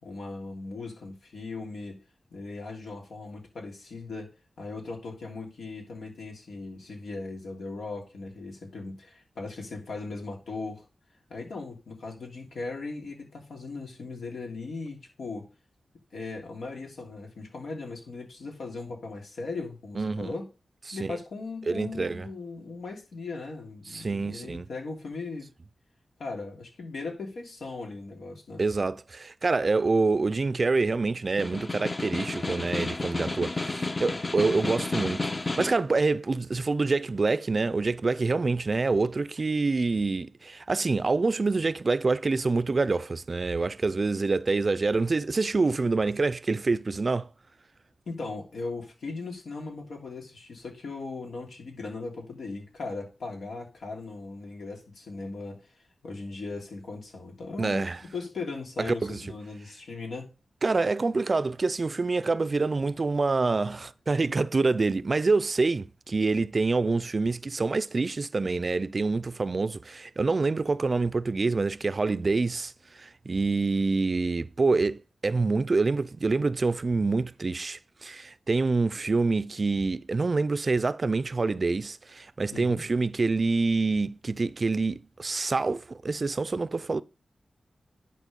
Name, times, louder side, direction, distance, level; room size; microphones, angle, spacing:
voice 1, 0.0-2.0 2.3-4.3 4.6-10.8 11.3-15.5 16.1-20.5 20.9-25.5 26.2-28.6 48.0-55.7 56.0-60.3 82.5-82.8, left 3 dB, 90° left, 3.2 m, -38 dB
voice 2, 20.0-20.3 20.9-21.2 21.7-22.3 23.9-24.7 28.6-47.3 57.6-58.0 58.8-59.2 60.6-87.0, right 3 dB, 45° right, 0.4 m, -26 dB
Snare drum, 31.2-35.9, left 3 dB, 30° left, 0.8 m, -31 dB
11.0 x 4.5 x 5.2 m
wide cardioid pair, 80°, 0 cm